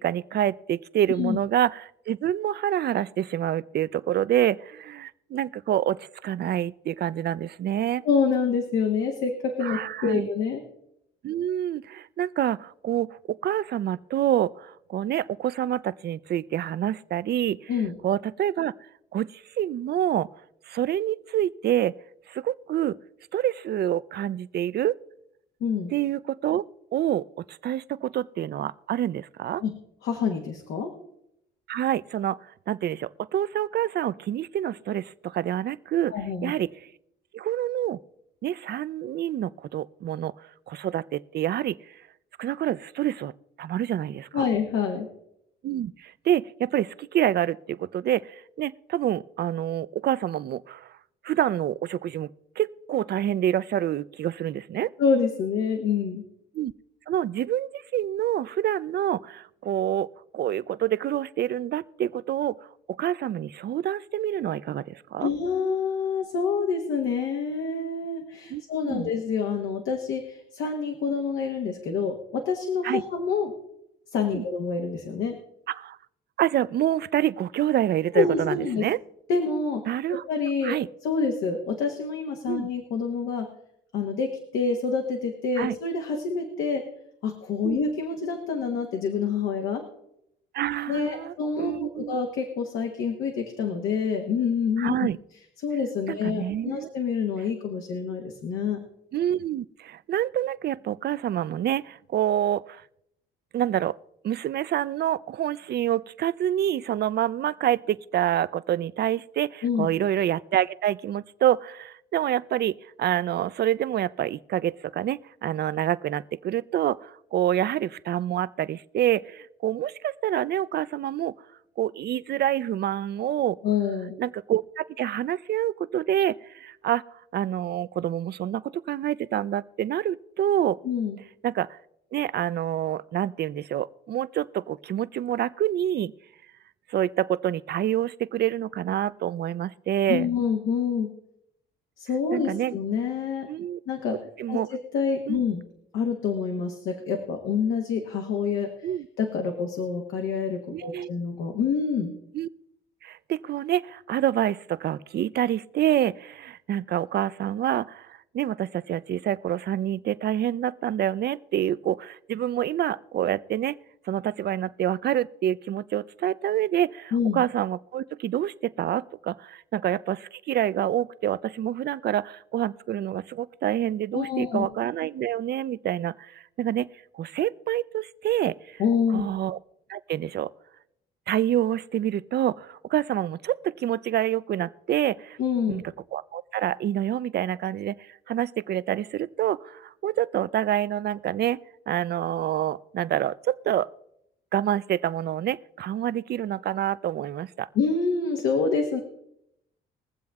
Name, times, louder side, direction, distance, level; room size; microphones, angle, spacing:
voice 1, 0.0-8.0 9.6-10.3 11.2-17.7 18.0-18.7 19.1-20.3 20.7-21.9 22.3-23.0 23.3-25.0 25.9-26.6 26.9-29.6 31.7-32.4 32.7-36.1 36.4-36.9 37.3-38.0 38.4-40.3 40.7-41.8 42.4-43.3 43.6-44.5 45.6-50.9 51.2-52.3 52.6-54.9 56.5-56.7 57.1-65.3 68.5-69.1 72.8-73.0 74.3-74.4 75.7-76.0 76.4-79.0 79.9-80.2 80.6-80.9 82.5-82.7 85.6-85.8 87.6-87.8 90.5-92.2 94.8-95.2 96.1-96.9 99.1-102.8 103.5-104.0 104.2-121.3 121.8-123.6 124.2-127.0 127.3-130.8 131.4-131.7 132.1-136.1 136.9-140.3 142.3-142.7 143.5-143.8 144.4-144.7 145.3-145.4 148.8-149.1 150.7-151.1 152.3-152.5 153.0-163.8 164.1-176.9 177.1-178.8 179.1-179.6 179.9-180.5 181.3-185.4 185.7-185.8 186.1-188.0 188.3-191.6 191.9-193.9 194.5-197.7, right 11 dB, 55° right, 0.4 m, -27 dB
voice 2, 8.0-10.6 17.7-17.9 25.6-25.9 29.6-29.7 30.0-30.9 36.1-36.5 44.3-45.1 55.0-56.2 65.2-73.5 74.1-75.3 78.1-78.9 79.3-79.8 80.3-80.8 81.0-83.5 83.9-86.8 87.2-89.8 90.9-91.7 92.1-95.1 95.6-98.8 109.6-109.9 123.6-124.2 130.8-131.2 140.1-141.1 142.0-143.5 143.9-144.2 144.5-145.6 145.9-148.9 149.2-152.1 167.1-167.4 174.1-174.7 178.8-179.3 185.4-185.8 197.7-199.0, left 5 dB, 90° left, 1.4 m, -27 dB
22.0 x 7.6 x 3.5 m
cardioid pair, 90°, 20 cm